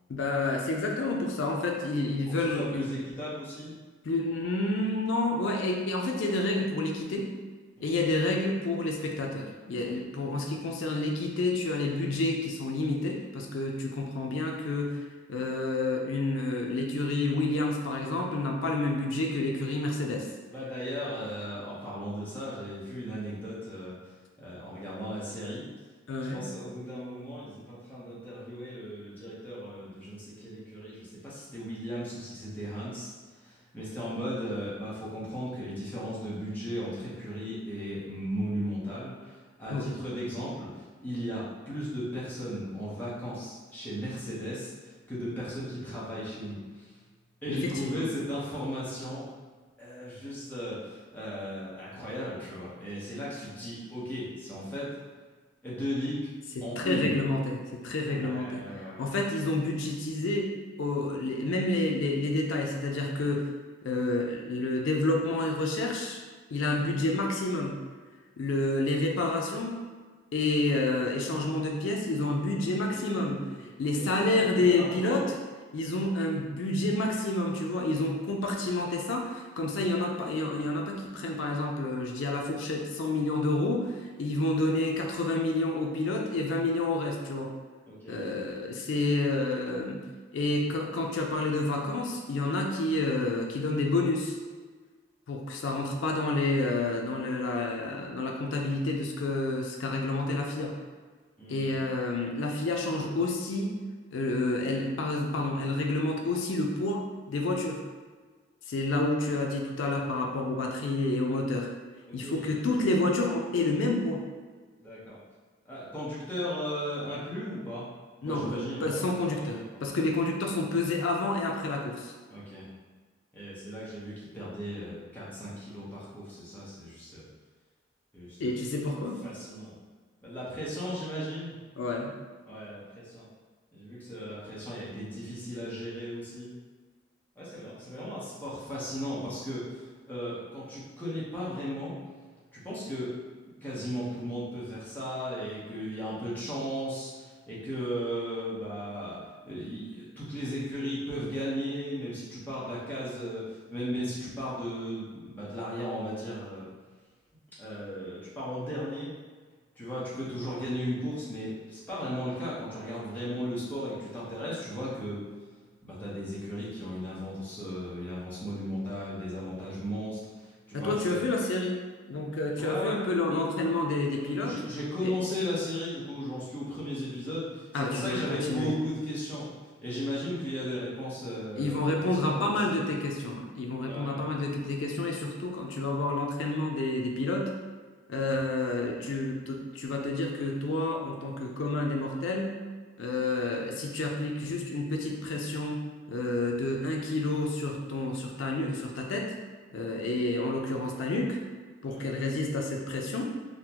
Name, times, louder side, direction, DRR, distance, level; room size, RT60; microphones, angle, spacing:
voice 1, 0.1-2.9 4.0-7.4 7.8-15.0 15.3-20.3 26.1-26.5 39.7-39.9 47.5-48.1 56.6-63.5 63.8-66.2 66.5-67.8 68.4-69.9 70.3-73.4 73.8-75.4 75.7-87.5 88.1-90.0 90.3-94.4 95.3-100.7 101.5-103.8 104.1-107.8 108.7-111.7 112.1-114.2 118.2-122.1 128.4-129.2 131.8-132.2 170.7-171.8 172.1-174.6 175.0-175.1 177.7-178.8 181.6-187.5 188.1-192.5 193.0-195.8 196.1-199.3 199.7-201.4 201.8-203.4, left 2 dB, 85° left, 1 dB, 0.4 m, -29 dB
voice 2, 2.4-3.7 7.8-8.0 9.7-9.9 20.5-25.6 26.3-46.9 47.4-49.3 49.8-55.0 55.6-56.3 56.6-57.2 58.1-59.0 72.6-73.6 74.0-74.1 74.3-75.3 76.0-76.1 87.9-88.5 101.4-101.8 112.1-112.8 114.8-115.2 115.6-117.9 118.2-120.0 122.3-122.7 123.3-127.3 128.1-128.6 129.2-129.8 130.2-131.6 132.5-133.3 133.7-136.5 137.4-141.9 142.5-143.2 143.5-156.7 157.6-159.1 159.8-165.2 165.8-171.3 172.6-173.0 173.3-173.4 174.4-182.9 183.8-184.3 201.8-202.1, equal, 10° left, -8 dB, 0.8 m, -36 dB
3.7 x 2.1 x 2.9 m, 1.4 s
head